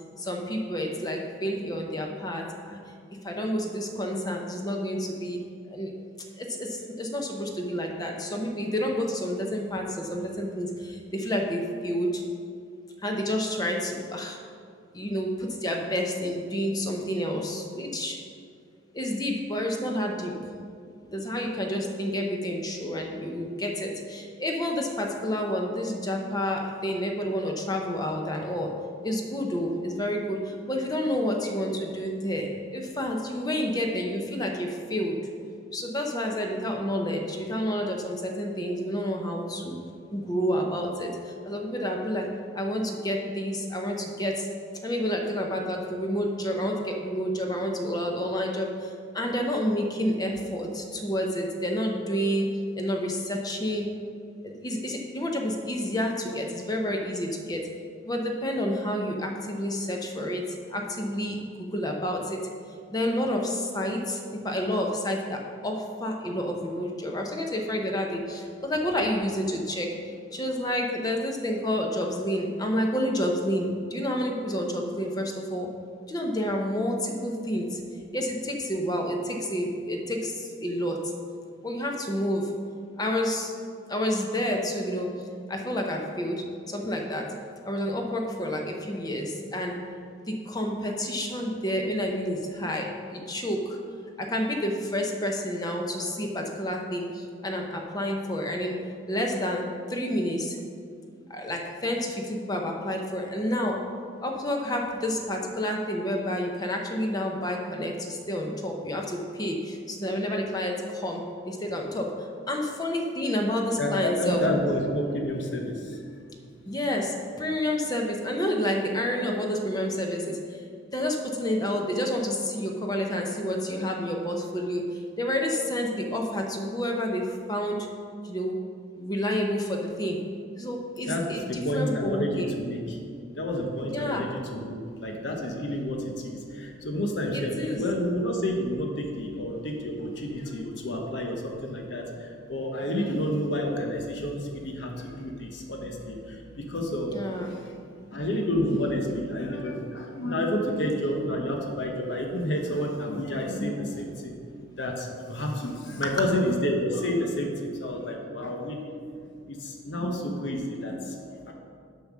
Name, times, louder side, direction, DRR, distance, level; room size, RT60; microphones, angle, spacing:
voice 1, 0.3-2.8 3.2-5.4 5.7-5.9 6.6-6.7 7.0-10.7 11.1-12.1 13.0-14.4 14.9-15.3 15.6-18.2 19.0-20.3 21.1-28.7 29.0-30.4 30.7-35.1 35.7-39.8 40.1-41.1 41.5-42.2 42.5-44.3 44.8-48.7 49.1-52.5 52.8-53.9 54.6-57.6 58.1-60.4 60.7-62.4 62.9-64.0 64.4-65.2 65.6-69.9 70.3-75.7 76.1-77.7 78.1-80.3 80.6-81.0 81.6-82.4 83.0-83.5 83.9-85.1 85.5-86.4 86.7-87.2 87.7-89.8 90.5-92.9 93.3-93.6 94.3-97.1 97.4-98.8 99.1-100.5 101.3-103.8 104.2-109.6 109.9-110.8 111.0-111.2 111.5-112.1 112.5-114.4 116.7-117.1 117.4-120.3 120.9-124.8 125.2-127.8 128.3-128.5 129.0-130.2 130.6-132.5 133.9-134.2 137.3-137.8 147.1-147.5, equal, 20° left, 2 dB, 0.8 m, -29 dB
voice 2, 113.8-116.0 131.1-133.0 133.4-147.7 148.1-154.3 154.6-158.9 159.5-161.5, left 1 dB, 70° left, 2 dB, 0.9 m, -30 dB
7.0 x 5.7 x 6.1 m, 2.3 s
head